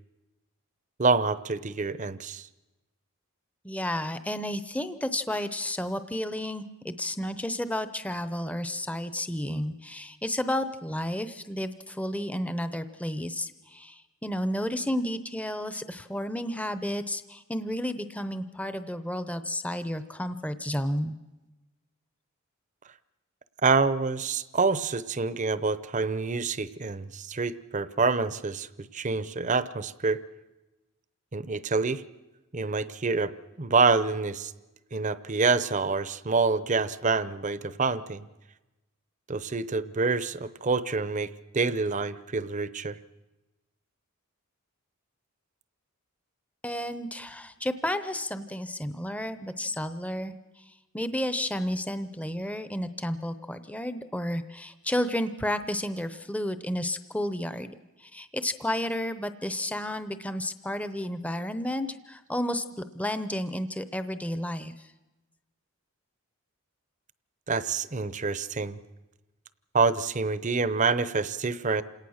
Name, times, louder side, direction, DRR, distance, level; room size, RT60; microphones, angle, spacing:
voice 1, 1.0-2.5 23.6-30.2 31.3-32.0 32.5-33.3 33.6-34.5 34.9-38.3 39.3-43.0 67.5-68.8 69.7-71.8, right 4 dB, 35° right, 15 dB, 0.7 m, -27 dB
voice 2, 3.6-21.1 46.6-62.6 62.9-64.9, left 1 dB, 5° left, 11 dB, 0.7 m, -32 dB
27.5 x 18.0 x 6.5 m, 1.1 s
head